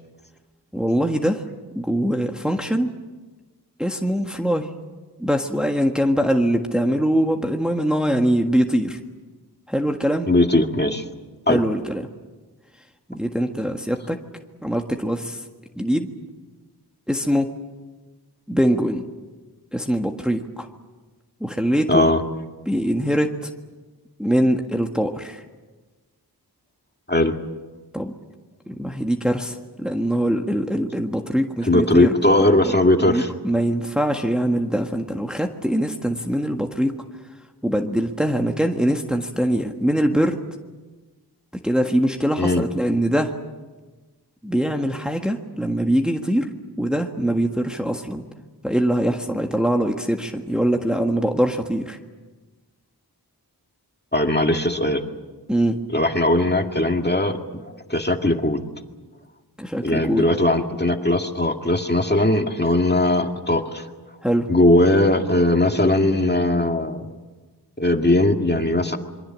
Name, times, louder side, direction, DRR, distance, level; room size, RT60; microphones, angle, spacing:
voice 1, 0.7-1.4 1.7-2.9 3.8-4.7 5.2-9.0 9.7-10.3 11.5-12.1 13.1-14.2 14.6-15.4 15.7-16.1 17.1-17.5 18.5-19.0 19.7-20.7 21.4-22.1 22.6-23.5 24.2-25.4 27.9-28.1 28.7-32.1 33.1-37.0 37.6-40.4 41.6-43.3 44.4-46.5 46.8-48.2 48.6-52.0 55.5-55.8 59.6-60.3 64.2-64.5, equal, ahead, 3 dB, 1.6 m, -22 dB
voice 2, 10.3-11.0 11.5-11.6 21.9-22.2 27.1-27.3 31.7-33.3 42.4-42.6 54.1-55.0 55.9-58.6 59.8-63.9 64.5-67.1 67.8-69.0, left 1 dB, 25° left, 4 dB, 2.1 m, -19 dB
26.5 x 23.5 x 7.5 m, 1.3 s
wide cardioid pair, 50°, 40 cm